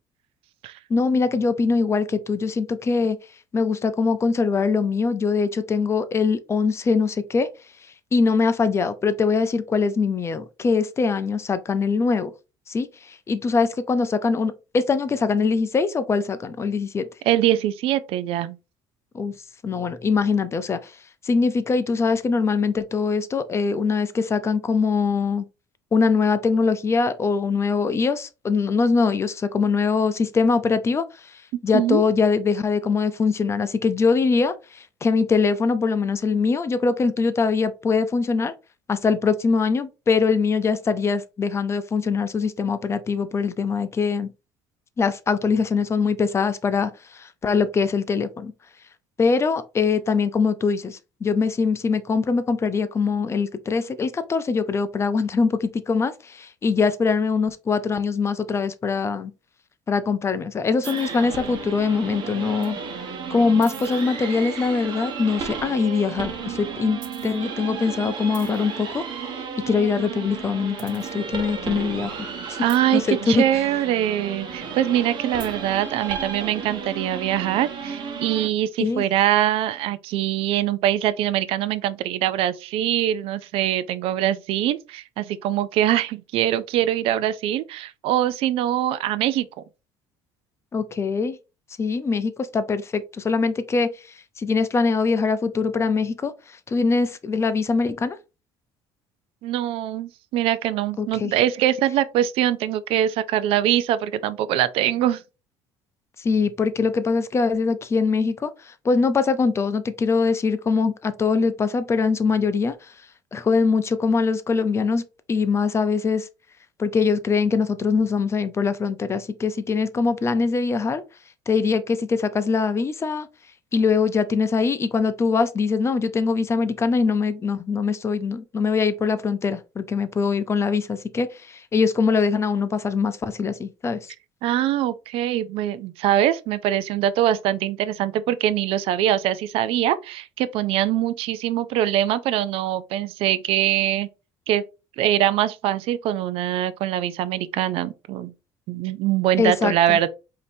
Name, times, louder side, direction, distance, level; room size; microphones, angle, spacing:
voice 1, 0.9-3.2 3.5-7.5 8.1-12.3 12.7-17.1 19.1-19.3 19.6-20.9 21.2-25.4 25.9-38.5 38.9-44.3 45.0-48.5 49.2-59.3 59.9-62.8 63.3-69.0 69.3-72.6 72.9-73.4 78.8-79.0 90.7-91.4 91.8-93.9 94.4-98.2 101.0-101.3 106.2-112.9 113.3-115.0 115.3-116.3 116.8-121.0 121.5-123.3 123.7-134.1 149.4-150.0, left 4 dB, 25° left, 0.5 m, -22 dB
voice 2, 17.2-18.6 31.7-32.0 72.6-89.5 99.4-105.2 134.4-144.1 144.5-144.6 145.0-148.3 148.7-150.1, right 12 dB, 70° right, 0.4 m, -23 dB
sound 1, 60.8-78.5, right 6 dB, 50° right, 1.1 m, -33 dB
5.0 x 2.8 x 2.6 m
cardioid pair, 110°, 10 cm